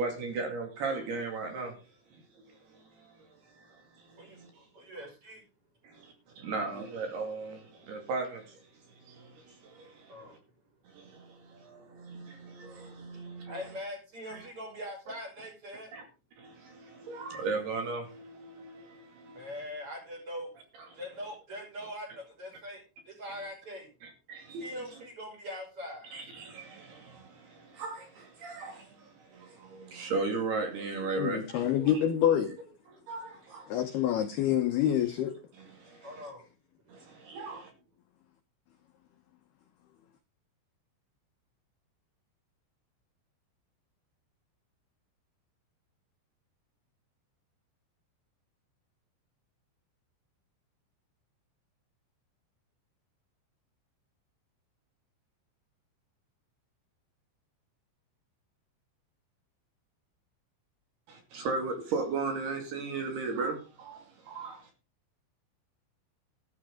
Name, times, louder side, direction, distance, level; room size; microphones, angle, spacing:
voice 1, 0.0-1.8 2.1-2.2 2.5-3.3 3.6-4.5 5.8-8.6 9.0-10.4 10.9-13.6 14.3-14.5 15.9-16.0 16.4-19.5 20.9-21.0 24.0-25.0 26.1-32.0 32.9-33.7 35.6-36.3 36.9-37.7 61.1-64.7, right 3 dB, 55° right, 4.0 m, -37 dB
voice 2, 4.2-5.4 10.1-10.4 12.9-13.0 13.5-15.9 19.3-20.5 20.9-23.9 24.6-26.1 36.0-36.4, equal, 25° right, 6.4 m, -42 dB
voice 3, 31.2-32.6 33.7-35.3, left 10 dB, 70° left, 2.5 m, -27 dB
14.0 x 12.5 x 3.8 m
omnidirectional pair, 5.9 m